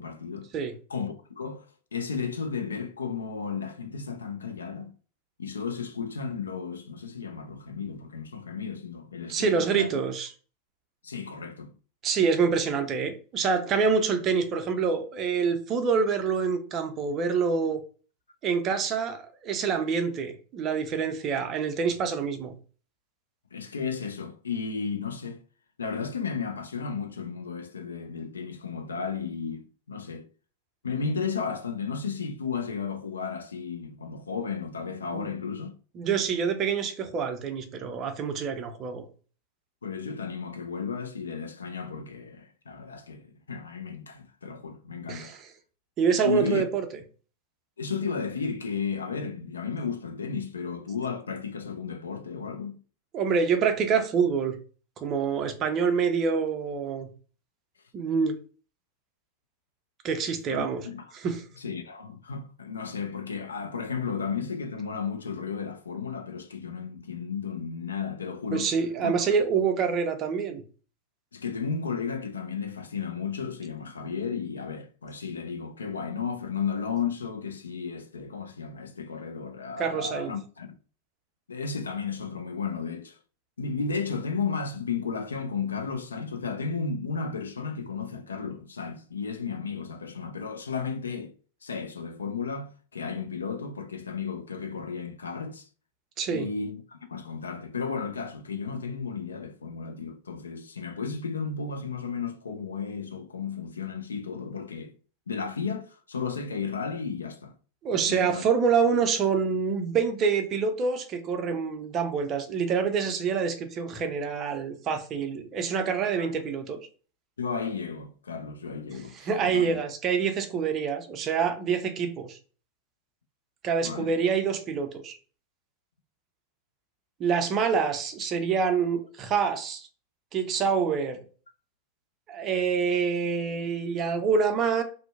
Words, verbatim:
partido Sí. con público, es el hecho de ver cómo la gente está tan callada y solo se escuchan los, no sé si llamarlos gemidos, porque no son gemidos, sino el Sí, los estruendo de la... gritos. Sí, correcto. Sí, es muy impresionante, ¿eh? O sea, cambia mucho el tenis. Por ejemplo, el fútbol, verlo en campo, verlo en casa, es el ambiente, la diferencia. En el tenis pasa lo mismo. Es que es eso, y no sé, la verdad es que me, me apasiona mucho el mundo este de- del tenis como tal y no sé, me, me interesa bastante. No sé si tú has llegado a jugar así cuando joven o tal vez ahora incluso. Yo sí, yo de pequeño sí que jugaba al tenis, pero hace mucho ya que no juego. Pues yo te animo a que vuelvas y le des caña porque la verdad es que a mí me encanta, te lo juro, me encanta. ¿Y ves algún Y otro oye, deporte? eso te iba a decir que, a ver, a mí me gusta el tenis, pero ¿tú practicas algún deporte o algo? Hombre, yo practicar fútbol, como español medio mm, que existe, vamos. Sí, no, no sé, porque, ah, por ejemplo, también sé que te mola mucho el rollo de la fórmula, pero es que yo no entiendo nada, te lo Pues juro. sí, además ayer hubo carrera también. Es que tengo un colega que también le fascina mucho, se llama Javier, y a ver, pues sí, le digo, qué guay, ¿no? Fernando Alonso, que sí, este, ¿cómo se llama este corredor? Carlos Ah, Sainz. no, ese también es otro muy bueno, de hecho. Ni- ni De hecho, tengo más vinculación con Carlos Sainz, o sea, tengo un- una persona que conoce a Carlos Sainz y es mi amigo esa persona, pero solamente sé eso de fórmula, que hay un piloto, porque este amigo creo que corría en karts Sí. y no sé qué más contarte. Pero bueno, el caso, que yo no tengo ni idea de fórmula, tío. Entonces, si me puedes explicar un poco así más o menos cómo es o cómo funciona en sí todo, porque de la F I A solo sé que hay rally y ya está. O sea, Y Fórmula Uno son veinte pilotos que corren, dan vueltas. Literalmente esa sería la descripción general, fácil. Es una carrera de veinte pilotos. yo ahí llego, Carlos, yo ahí llego. Ahí Vale, llegas, que hay diez escuderías, o sea, diez equipos. Cada vale. escudería hay dos pilotos. Las malas serían Haas, Kick Sauber eh, y alguna más.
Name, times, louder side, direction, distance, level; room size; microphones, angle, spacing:
voice 1, 0.0-0.5 0.9-4.9 5.4-9.9 11.0-11.7 23.5-25.4 25.8-30.3 30.8-35.8 39.8-45.3 46.2-46.6 47.8-52.8 60.5-61.1 61.6-68.7 69.0-69.1 71.3-80.7 81.5-83.2 83.6-91.3 91.6-95.7 96.3-105.0 105.3-107.5 107.9-108.4 116.2-116.3 117.4-119.8 123.8-124.1, left 5 dB, 70° left, 0.3 m, -33 dB
voice 2, 9.3-10.3 12.0-17.8 18.4-22.5 35.1-35.3 36.0-39.0 45.1-45.4 46.0-46.9 53.1-54.6 55.0-57.1 57.9-58.4 60.0-60.8 61.1-61.4 68.5-70.6 79.8-80.3 96.2-96.5 107.8-116.8 119.2-122.4 123.6-125.2 127.2-129.9 130.3-131.2 132.3-134.8, right 6 dB, 30° right, 0.4 m, -26 dB
2.6 x 2.1 x 2.3 m
figure-of-eight pair, 90°, 0 cm